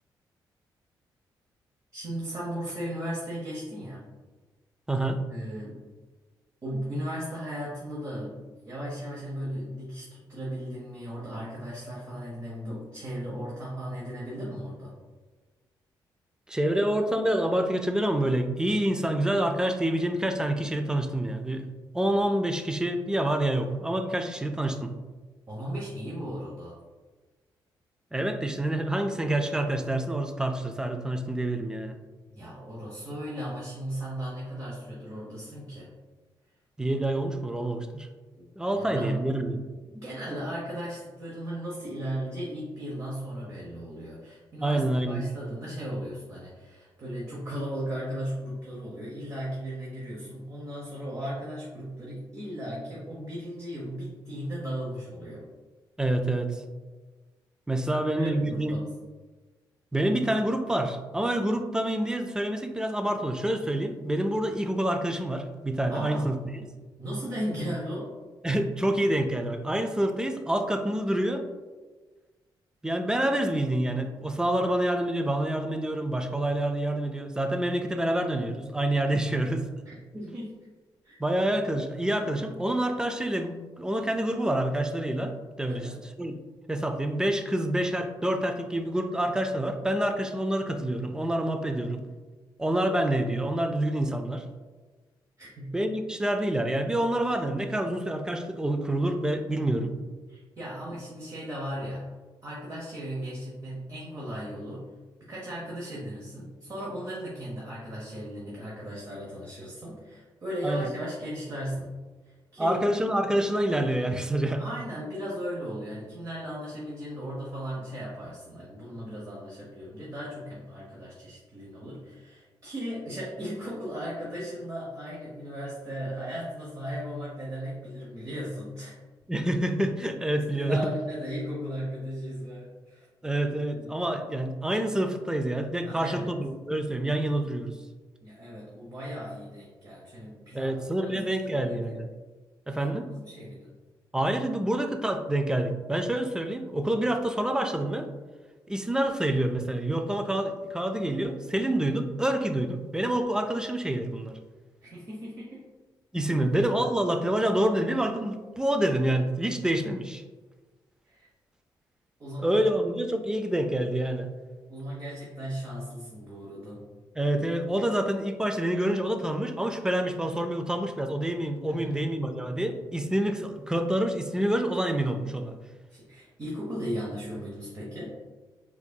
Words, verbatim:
Şimdi sen Bursa'ya üniversiteye geçtin ya. Aha. e, O üniversite hayatında da yavaş yavaş hani böyle dikiş tutturabildin mi? Orada arkadaşlar falan edinebildin mi? Çevre, ortam falan edinebildin mi orada? Çevre ve ortam biraz abartı kaçabilir ama böyle iyi insan, güzel arkadaş diyebileceğim birkaç tane kişiyle tanıştım ya. Bir on on beş kişi ya var ya yok. Ama birkaç kişiyle tanıştım. on on beş iyi bu arada. Evet de işte ne- hangisine gerçek arkadaş dersin orası tartışılır. Sadece tanıştım diyebilirim yani. Ya orası öyle ama şimdi sen daha ne kadar süredir oradasın ki? Yedi ay olmuş mudur? Olmamıştır. altı Ya ay da diyelim, yarım yıl. genelde arkadaşlıkların hani nasıl ilerleyeceği ilk bir yıldan sonra belli oluyor. Aynen Üniversiteye aynen. başladığında şey oluyorsun hani böyle çok kalabalık arkadaş grupları oluyor. İlla ki birine giriyorsun. Ondan sonra o arkadaş grupları illa ki o birinci yıl bittiğinde dağılmış oluyor. Evet evet. Mesela Sen öyle benim bir grupta bildiğim mısın? benim bir tane grup var. Ama öyle grupta mıyım diye söylemesek biraz abartı olur. Şöyle söyleyeyim. Benim burada ilkokul arkadaşım var. Bir tane. Aynı Aa, sınıftayız. nasıl denk geldi o? Çok iyi denk geldi bak. Aynı sınıftayız. Alt katında duruyor. Yani beraberiz bildiğin yani. O sınavlarda bana yardım ediyor. Bana yardım ediyorum. Başka olaylarda yardım ediyor. Zaten memlekete beraber dönüyoruz. Aynı yerde yaşıyoruz. Bayağı iyi arkadaşım. İyi arkadaşım. Onun arkadaşlarıyla, onun kendi grubu var arkadaşlarıyla. De öyle işte. Evet. Hesaplayayım. Beş kız, beş er, dört erkek gibi bir grup arkadaşlar var. Ben de arkadaşlarımla onlara katılıyorum. Onlarla muhabbet ediyorum. Onlar benle ediyor. Onlar düzgün insanlar. Benim kişiler değiller. Yani bir onlar var da ne kadar uzun süre arkadaşlık olur, kurulur ve bilmiyorum. Ya ama şimdi şey de var ya. Arkadaş çevreni genişletmenin en kolay yolu birkaç arkadaş edinirsin. Sonra onların da kendi arkadaş çevrelerindeki arkadaşlarla tanışırsın. Böyle yavaş Aynen. yavaş genişlersin. Kim Arkadaşın arkadaşından ilerliyor yani kısaca. aynen biraz öyle oluyor. Yani kimlerle anlaşabileceğini de orada falan şey yaparsın. Hani bununla biraz anlaşabiliyorum diye daha çok hem arkadaş çeşitliliğin olur. Ki işte ilkokul arkadaşınla aynı üniversite hayatına sahip olmak ne demek bilirim biliyorsun. Evet Biz biliyorum. abinle de ilkokul arkadaşıyız be. Evet evet ama yani aynı sınıftayız ya. De karşılıklı Evet. oturuyoruz. Öyle söyleyeyim. Yan yana oturuyoruz. Ya evet o bayağı iyi denk gelmiş. Hani Evet planlı sınıf bile planınız bir denk şey geldi miydi? yani. Efendim? Planınız bir şey miydi? Hayır bu- burada ta- denk geldik. Ben şöyle söyleyeyim. Okula bir hafta sonra başladım ben. İsimler sayılıyor mesela. Yoklama kağıdı, kağıdı geliyor. Selin duydum. Örki duydum. Benim okul arkadaşım şeyleri bunlar. İsimler. Dedim Allah Allah dedim acaba doğru dedim. Bir baktım bu o dedim yani. Hiç değişmemiş. O zaman Öyle olunca çok iyi denk geldi yani. o zaman gerçekten şanslısın bu arada. Evet evet o da zaten ilk başta beni görünce o da tanımış ama şüphelenmiş bana sormaya utanmış biraz o değil miyim o muyum değil miyim acaba diye. İsmimi kanıtlarmış ismimi görünce o zaman emin olmuş ona. Şey, İlkokulda iyi anlaşıyor muydunuz peki?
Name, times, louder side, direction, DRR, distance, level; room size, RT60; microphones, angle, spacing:
voice 1, 1.9-4.1 5.3-5.9 6.6-14.9 25.5-26.7 32.3-35.9 38.3-38.5 38.7-39.2 39.9-44.8 45.1-55.5 58.0-58.9 65.9-66.4 67.0-68.1 79.9-80.5 81.0-81.2 85.7-86.0 91.7-91.8 95.4-95.8 100.3-102.0 102.4-104.9 105.2-111.9 112.2-112.8 114.6-129.0 130.3-133.1 133.4-133.5 133.8-134.0 135.8-136.3 138.2-142.0 142.7-143.7 154.8-155.6 156.3-156.4 161.0-161.3 162.2-162.6 164.7-166.8 171.7-172.0 175.9-178.2, equal, 40° right, -6 dB, 0.9 m, -36 dB
voice 2, 4.9-5.2 16.5-21.7 21.9-24.9 28.1-32.0 36.8-38.1 38.6-39.6 44.6-45.3 56.0-56.6 57.7-58.8 59.9-66.7 68.4-71.5 72.8-79.7 81.2-85.9 86.2-86.3 86.7-92.0 92.6-94.5 95.7-99.9 110.6-110.9 112.6-114.6 129.3-130.8 133.2-137.8 140.5-142.1 142.7-143.1 144.1-148.1 148.7-154.4 156.1-160.2 162.4-164.3 167.2-175.6, right 1 dB, 10° right, 7 dB, 0.4 m, -27 dB
4.5 x 2.6 x 2.2 m, 1.3 s
cardioid pair, 75°, 9 cm